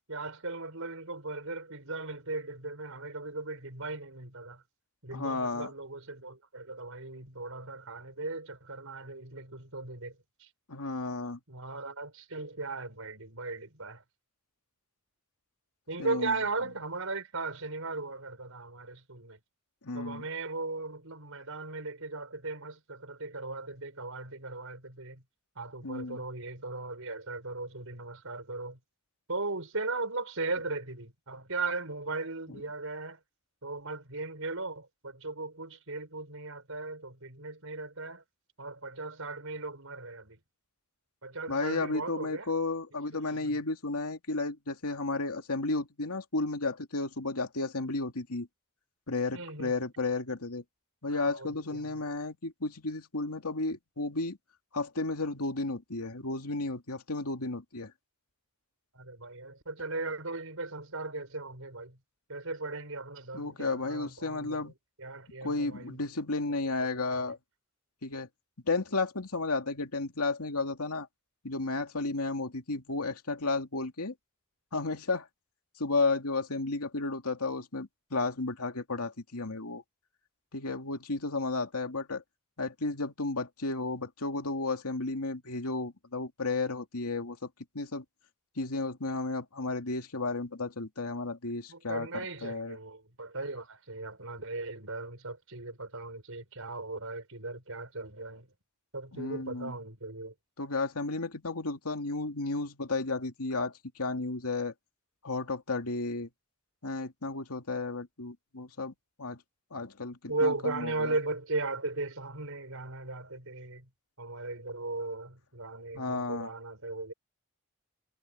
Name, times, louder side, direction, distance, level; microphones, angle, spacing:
voice 1, 0.1-4.6 5.0-10.5 11.5-14.0 15.9-19.4 19.9-25.2 25.5-28.8 29.3-33.2 33.6-38.2 38.6-40.4 41.2-42.5 43.1-43.6 49.3-49.8 51.1-52.1 58.9-62.0 62.3-64.7 65.0-66.0 66.8-67.2 91.7-98.5 98.9-100.3 110.3-113.9 114.2-117.1, right 3 dB, 65° right, 6.7 m, -37 dB
voice 2, 5.1-5.7 10.7-11.4 16.0-16.3 19.8-20.3 25.8-26.2 41.5-48.5 49.1-50.6 51.0-54.4 54.7-57.9 63.3-64.7 65.4-67.4 68.0-68.3 68.6-71.1 71.4-74.1 74.7-75.3 75.8-79.8 80.5-82.2 82.6-87.5 87.7-88.0 88.6-92.8 99.1-99.7 100.6-104.7 105.2-106.3 106.8-109.4 109.7-111.1 115.9-116.5, left 3 dB, 85° left, 2.6 m, -33 dB
head